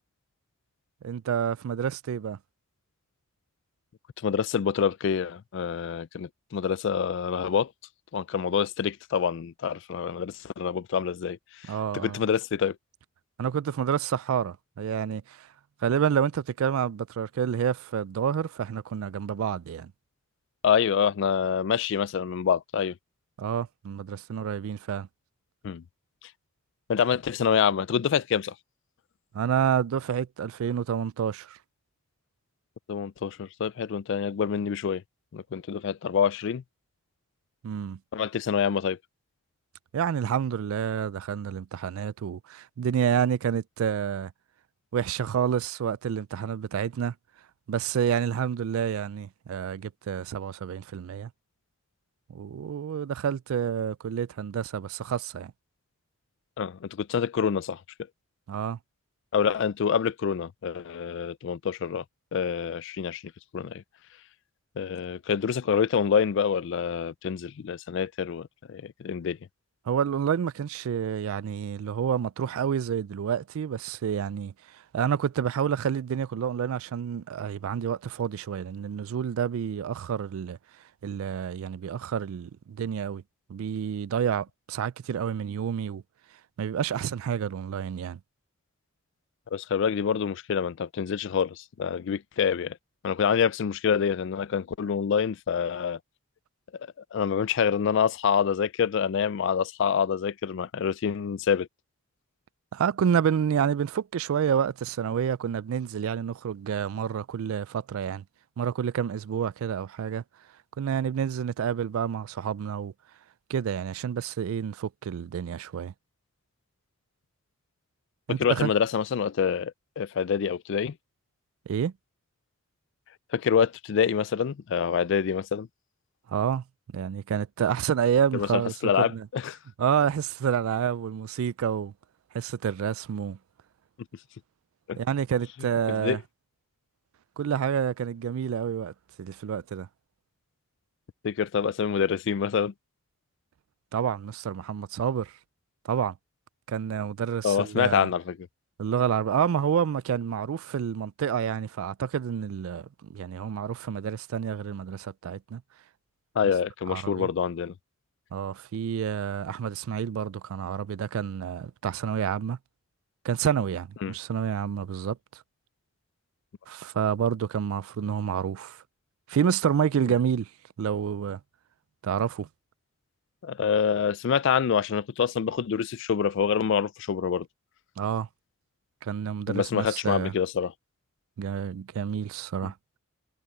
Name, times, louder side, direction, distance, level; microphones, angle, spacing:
voice 1, 1.0-2.4 11.7-12.2 13.4-15.5 15.8-19.9 23.4-25.1 29.3-31.6 37.6-38.0 39.9-44.3 44.9-47.1 47.7-51.3 52.3-55.5 58.5-58.8 69.9-74.5 74.9-80.6 81.0-83.2 83.5-86.0 86.6-88.2 102.7-108.2 108.6-110.2 110.8-112.9 113.5-115.9 118.3-118.7 121.7-121.9 126.3-126.6 126.9-129.3 129.8-131.9 132.3-133.4 135.0-136.2 137.4-138.9 139.2-139.9 143.9-145.3 145.8-146.1 146.7-148.1 148.8-155.6 156.9-157.3 158.3-162.6 163.2-165.2 166.7-168.8 169.3-170.5 170.8-171.4 172.0-172.5 178.0-178.3 179.0-180.3 181.4-182.7, right 8 dB, 75° right, 0.3 m, -28 dB
voice 2, 4.2-7.7 8.1-11.4 11.6-12.8 20.6-23.0 25.6-25.8 26.9-28.5 32.9-35.0 35.3-36.6 38.1-39.0 56.6-57.8 59.3-62.0 62.3-63.2 63.5-63.8 64.8-69.4 89.5-92.8 93.0-96.0 97.1-101.7 118.4-120.9 123.3-125.7 128.3-129.6 134.9-135.0 135.9-136.2 141.2-142.7 147.4-148.4 156.4-157.7 164.0-164.1 173.4-177.5 179.5-180.7, left 7 dB, 55° left, 0.3 m, -26 dB
head